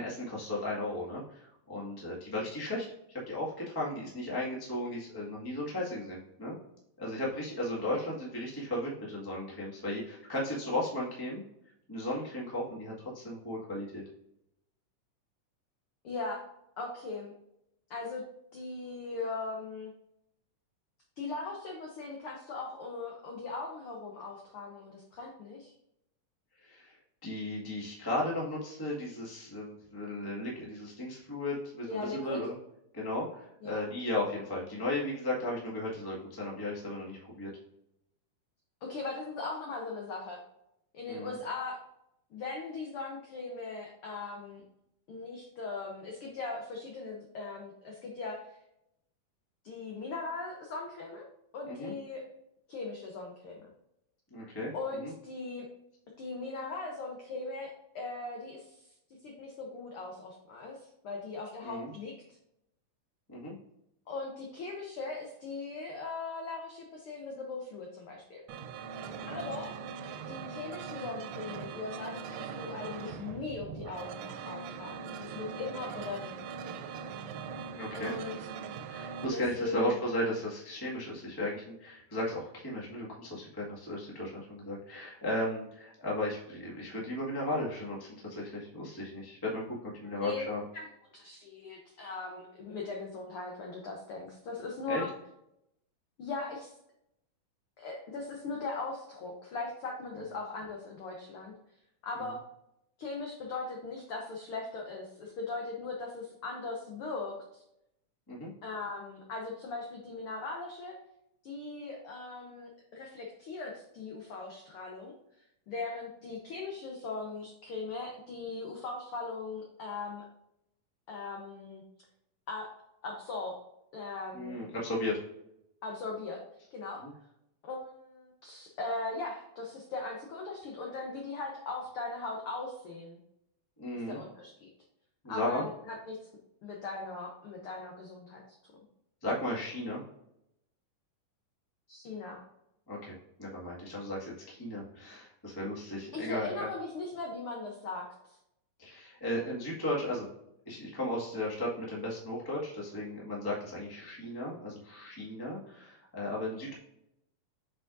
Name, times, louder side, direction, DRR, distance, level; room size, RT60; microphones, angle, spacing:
voice 1, 0.0-2.8 3.3-6.5 7.0-11.4 11.9-14.0 26.6-27.0 27.2-32.5 32.9-37.5 41.1-41.3 51.6-51.9 54.3-54.7 55.0-55.1 61.6-61.9 63.3-63.5 77.7-78.1 78.9-90.6 94.9-95.0 108.3-108.5 124.3-125.2 127.0-127.1 133.8-134.2 135.2-135.6 139.2-140.0 142.9-146.7 148.8-150.2 150.6-156.7, left 1 dB, 10° left, -5 dB, 1.0 m, -35 dB
voice 2, 16.0-16.4 16.8-17.3 17.9-18.2 18.5-19.9 21.2-25.7 31.9-32.4 33.6-33.8 38.8-40.4 40.9-41.8 42.3-44.6 45.1-48.6 49.6-51.3 51.5-52.3 52.7-53.6 54.7-55.7 56.2-58.9 59.2-62.4 64.1-68.4 69.3-69.7 70.3-76.4 77.9-78.5 79.3-80.0 90.2-90.4 90.7-95.1 96.2-96.7 97.8-101.5 102.0-102.4 103.0-107.6 108.6-111.0 111.4-115.2 115.7-120.2 121.1-121.8 122.5-122.7 123.0-123.6 123.9-124.7 125.8-126.4 126.7-127.0 127.6-133.2 134.1-134.7 135.3-136.3 136.6-138.6 141.9-142.4 146.1-148.4, left 3 dB, 75° left, 0 dB, 1.3 m, -39 dB
sound 1, 68.5-79.3, right 6 dB, 80° right, 1.5 m, -41 dB
7.9 x 4.9 x 2.6 m, 0.80 s
omnidirectional pair, 3.7 m